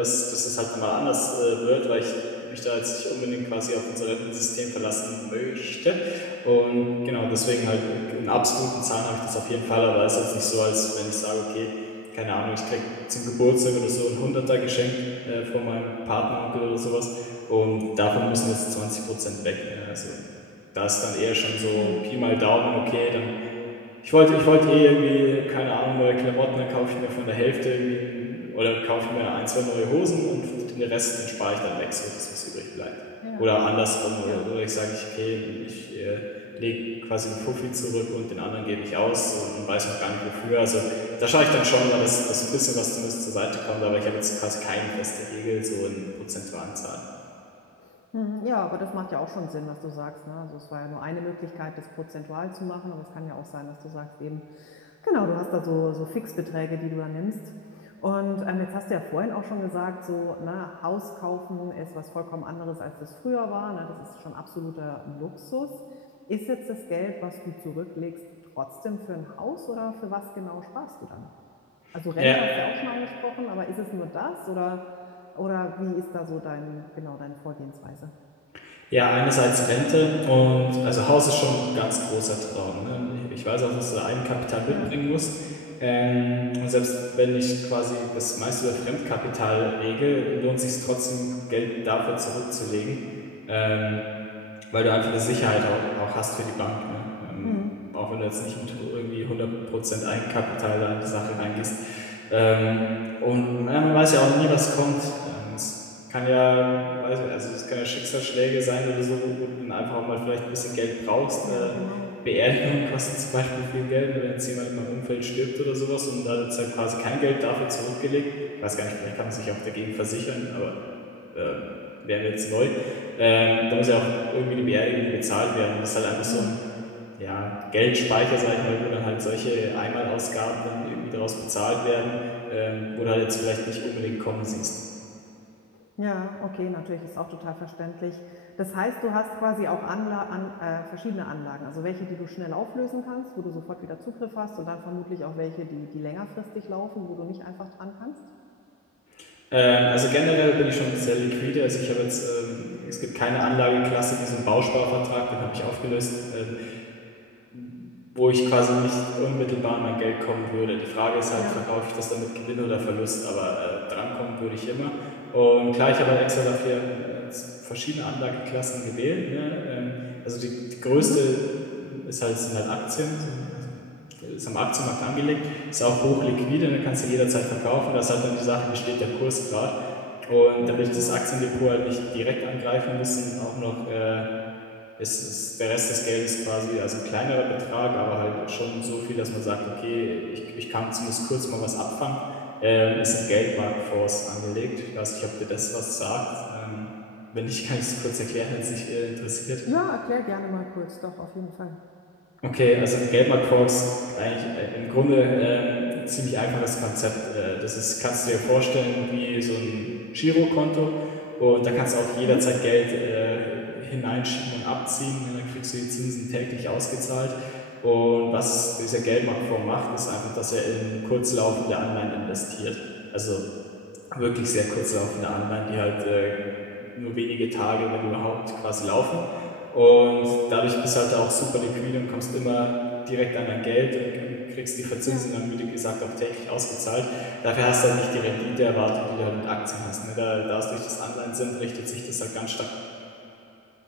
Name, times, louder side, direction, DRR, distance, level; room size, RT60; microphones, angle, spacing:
voice 1, 0.0-2.1 2.4-12.8 13.1-20.2 20.7-23.5 24.0-32.9 33.4-36.2 36.6-47.0 72.2-72.4 78.5-93.0 93.5-94.0 94.7-97.6 97.9-102.9 103.2-105.7 106.1-111.7 112.2-118.2 118.6-120.8 121.3-121.6 122.0-126.5 127.2-132.2 132.5-134.7 149.2-156.9 157.5-169.9 170.2-170.5 170.8-171.4 171.8-173.9 174.2-180.0 180.3-184.2 185.0-192.2 192.6-196.9 197.3-199.6 202.4-203.8 204.1-209.9 210.1-222.8 223.1-223.4 224.1-228.3 228.6-232.7 233.1-242.7, left 1 dB, 40° left, 0 dB, 0.9 m, -24 dB
voice 2, 21.7-22.1 33.2-33.5 34.2-34.5 47.8-57.4 57.7-65.7 66.3-68.1 68.6-71.3 71.9-74.8 75.3-78.1 84.7-84.9 97.4-97.8 111.4-112.1 126.3-126.6 136.0-148.2 161.4-161.7 171.0-171.2 180.6-181.2 199.7-201.8 212.2-212.4 235.1-235.4, left 5 dB, 90° left, 5 dB, 0.4 m, -31 dB
13.5 x 7.5 x 5.5 m, 2.8 s
head